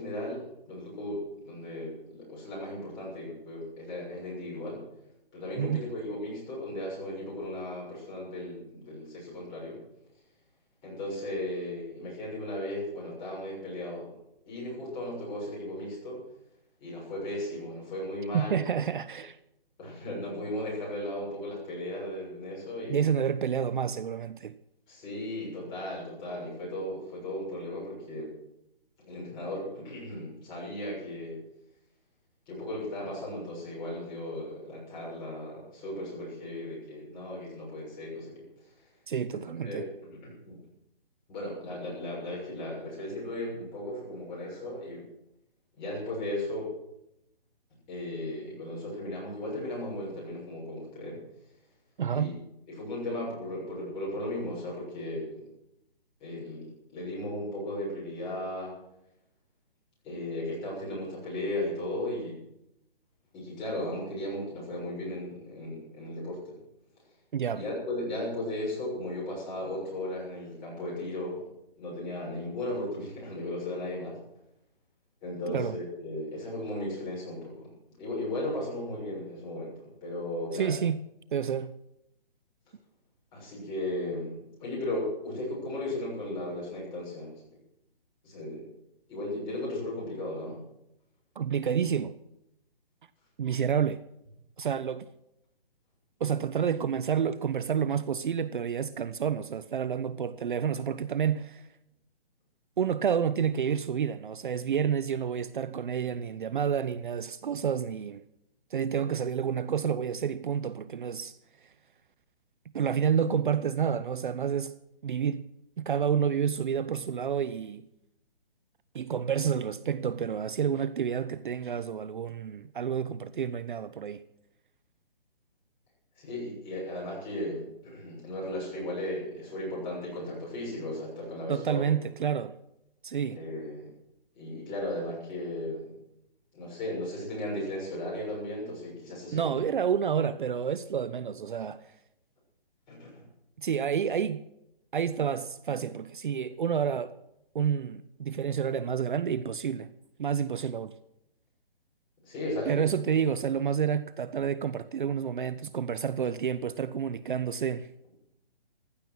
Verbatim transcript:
general, donde tocó, donde, o sea, la más importante pues, es, la, es la individual, pero también compite con equipo mixto, donde hace un equipo con una persona del, del sexo contrario. Entonces, imagínate que una vez, bueno, estábamos muy peleados y justo nos tocó ese equipo mixto y nos fue pésimo, nos fue muy mal. No pudimos dejar de lado un poco las peleas de, de eso Y eso y de haber peleado más, seguramente. sí, total, total. Y fue todo, fue todo un problema porque el entrenador sabía que, que un poco lo que estaba pasando, entonces igual nos dio la charla súper, súper heavy de que no, que esto no puede ser, no sé qué. Sí, totalmente. Eh, bueno, la, la, la, la, la, la experiencia que tuve un poco fue como con eso y ya después de eso, eh, cuando nosotros terminamos, igual terminamos en buenos términos como con ustedes. Ajá. Y, y fue por un tema por, por, por, por lo mismo, o sea, porque eh, le dimos un poco de prioridad, eh, que estábamos teniendo muchas peleas y todo, y, y que claro, ambos queríamos que nos fuera muy bien en, en, en el deporte. Y Ya. ya después de, ya después de eso, como yo pasaba ocho horas en el campo de tiro, no tenía ninguna oportunidad de conocer a nadie más. Claro. Entonces, eh, esa fue como mi experiencia un poco. Igual, igual lo pasamos muy bien en ese momento, pero Sí, ya. sí, debe ser. Así que, oye, pero ¿ustedes cómo cómo lo hicieron con la relación a distancia? O sea, igual yo yo lo encuentro súper complicado, ¿no? Complicadísimo. Miserable. O sea, lo, o sea, tratar de comenzarlo, conversar lo más posible, pero ya es cansón, o sea, estar hablando por teléfono, o sea, porque también uno, cada uno tiene que vivir su vida, ¿no? O sea, es viernes, yo no voy a estar con ella ni en llamada, ni nada de esas cosas, ni... O sea, si tengo que salir de alguna cosa, lo voy a hacer y punto, porque no es... Pero al final no compartes nada, ¿no? O sea, más es vivir, cada uno vive su vida por su lado y, y conversas al respecto, pero así alguna actividad que tengas o algún, algo de compartir, no hay nada por ahí. Sí, y además que en una relación igual es es súper importante el contacto físico, o sea, estar con la persona. Totalmente, claro. Sí. Eh, y claro, además que, no sé, no sé si tenían diferencia horaria también, entonces quizás eso No, era influye. una hora, pero es lo de menos, o sea... Sí, ahí, ahí, ahí estabas fácil, porque sí, una hora, un diferencia horaria más grande, imposible, más imposible aún. Sí, o sea, Pero eso te digo, o sea, lo más era tratar de compartir algunos momentos, conversar todo el tiempo, estar comunicándose.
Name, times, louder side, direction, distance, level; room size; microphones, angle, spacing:
voice 1, 0.0-4.8 5.3-9.8 10.8-14.1 14.5-16.2 16.8-18.6 19.8-23.0 24.9-28.3 29.0-31.4 32.5-38.4 39.3-40.6 41.3-45.1 45.8-46.7 47.9-51.2 52.1-52.3 52.7-55.5 56.2-56.6 56.9-58.8 60.0-62.4 63.3-66.6 67.5-71.4 71.8-74.2 75.2-80.8 83.3-87.5 88.2-88.6 89.1-90.6 126.2-132.0 133.3-133.9 134.3-135.9 136.5-139.6 142.9-143.2 152.2-153.0, left 1 dB, 15° left, 6.5 m, -36 dB
voice 2, 18.3-19.4 22.9-24.5 39.1-39.8 52.0-52.4 67.3-67.6 75.5-75.8 80.5-81.0 81.3-81.8 91.4-92.1 93.4-94.0 94.6-95.1 96.2-101.6 102.8-108.2 108.7-111.3 112.7-114.8 115.0-115.5 115.8-117.8 118.9-124.2 131.5-132.6 133.0-133.4 139.3-141.9 143.6-144.5 144.9-147.2 147.5-149.9 150.2-150.9 152.7-157.9, right 8 dB, 55° right, 0.6 m, -29 dB
15.5 x 12.5 x 6.1 m
hypercardioid pair, 160°, 30 cm